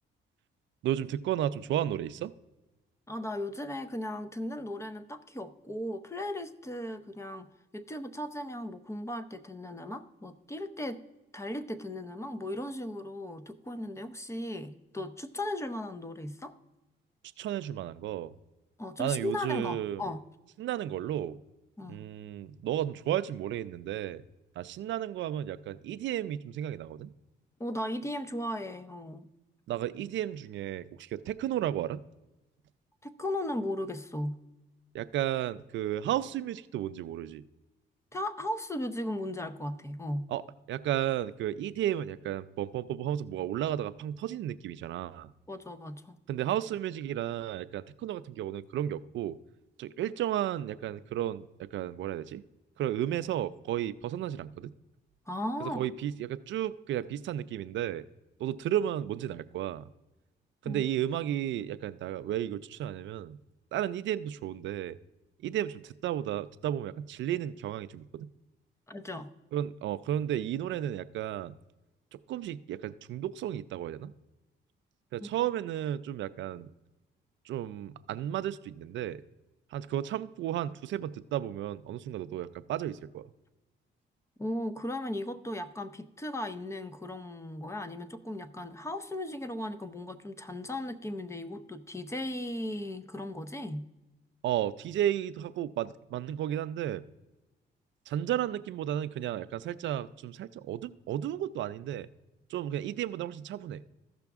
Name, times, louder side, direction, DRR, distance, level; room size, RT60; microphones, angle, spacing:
voice 1, 0.8-2.3 17.4-18.3 19.0-20.0 20.6-21.4 21.9-24.2 24.6-27.1 29.7-32.0 34.9-37.4 40.3-40.4 40.7-45.3 46.3-49.4 49.8-52.4 52.8-54.7 55.6-58.1 58.4-59.9 60.6-63.4 63.7-65.0 65.4-68.3 69.5-71.5 72.1-74.1 75.1-76.7 77.5-79.2 79.7-83.3 94.4-97.0 98.1-102.1 102.5-103.8, right 11 dB, 70° right, 14 dB, 0.4 m, -33 dB
voice 2, 3.1-7.5 7.7-11.0 11.3-16.6 18.8-20.2 21.8-22.0 27.6-29.3 33.0-34.5 38.1-40.3 45.5-46.2 55.3-55.8 60.6-60.8 68.9-69.3 75.2-75.3 84.4-93.9, left 1 dB, 15° left, 10 dB, 0.7 m, -36 dB
14.5 x 5.9 x 3.5 m, 1.0 s
cardioid pair, 90°, 20 cm